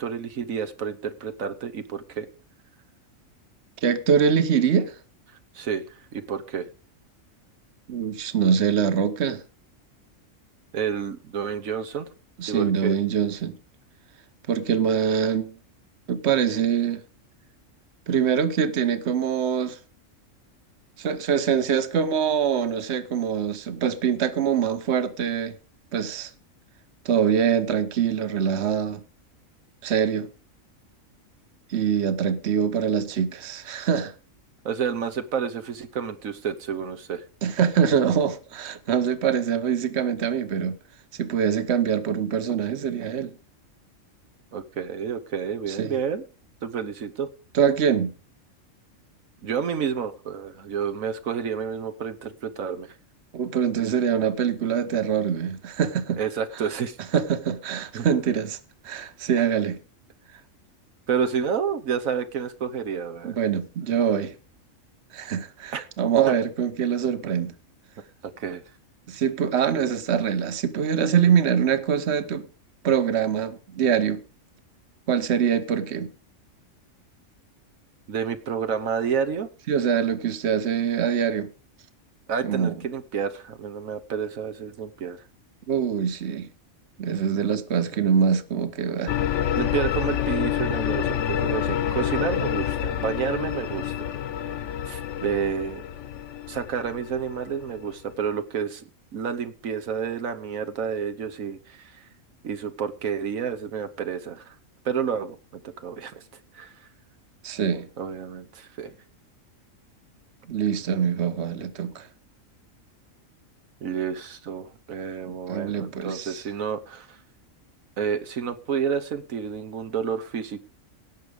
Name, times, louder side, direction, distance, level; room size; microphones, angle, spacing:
voice 1, 0.0-2.3 5.5-6.7 10.7-12.1 12.5-12.9 34.6-37.2 44.5-46.2 46.6-47.3 49.4-52.9 56.2-57.0 57.9-58.1 61.1-63.4 65.7-65.8 66.3-66.4 68.2-68.6 78.1-79.5 82.3-85.2 89.5-93.9 94.9-95.8 96.5-98.8 99.1-102.1 102.4-104.5 104.8-106.2 106.5-106.9 108.0-108.9 113.8-117.2 118.0-120.6, right 7 dB, 85° right, 1.5 m, -30 dB
voice 2, 3.8-4.9 7.9-9.4 12.4-13.5 14.5-15.6 16.1-17.0 18.1-19.8 21.0-25.5 25.9-26.3 27.0-29.0 29.8-30.3 31.7-34.1 37.4-40.7 41.2-43.3 45.7-45.9 47.5-48.1 53.3-56.2 57.1-58.6 58.8-59.8 63.2-64.3 65.1-67.5 69.1-72.5 72.8-74.2 75.1-76.1 79.7-81.5 82.4-82.7 85.7-86.5 87.0-89.1 107.4-107.9 110.5-112.1 115.5-116.4, right 7 dB, 55° right, 1.3 m, -24 dB
sound 1, 89.1-97.9, left 10 dB, 65° left, 1.1 m, -28 dB
17.5 x 6.4 x 5.1 m
omnidirectional pair, 1.4 m